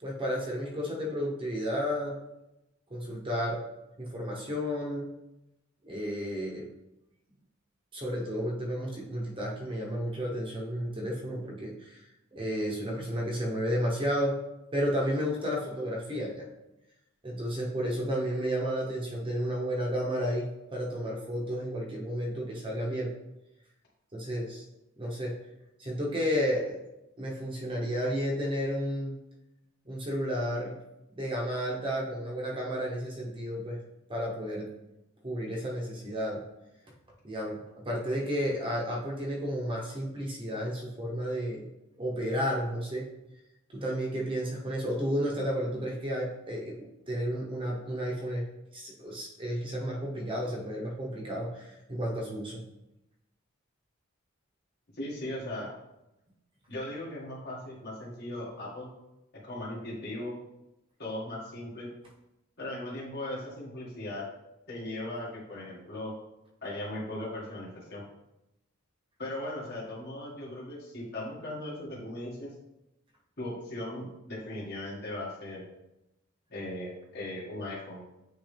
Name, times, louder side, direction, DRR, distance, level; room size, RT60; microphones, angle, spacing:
voice 1, 0.0-2.2 2.9-3.6 4.0-5.1 5.8-6.6 7.9-12.0 12.3-14.3 14.7-16.5 17.2-23.1 24.1-24.6 25.0-25.3 25.8-26.8 27.2-29.2 29.9-30.8 31.1-33.8 34.1-34.7 35.2-36.4 37.2-41.6 42.0-43.0 43.7-48.4 48.7-52.6, equal, 25° right, -3 dB, 1.0 m, -32 dB
voice 2, 54.9-55.7 56.7-58.9 59.4-60.3 61.0-61.9 62.6-64.3 64.7-66.1 66.6-68.0 69.2-72.5 73.4-75.6 76.5-78.0, left 1 dB, 50° left, -5 dB, 2.0 m, -38 dB
8.9 x 3.3 x 3.4 m, 0.92 s
head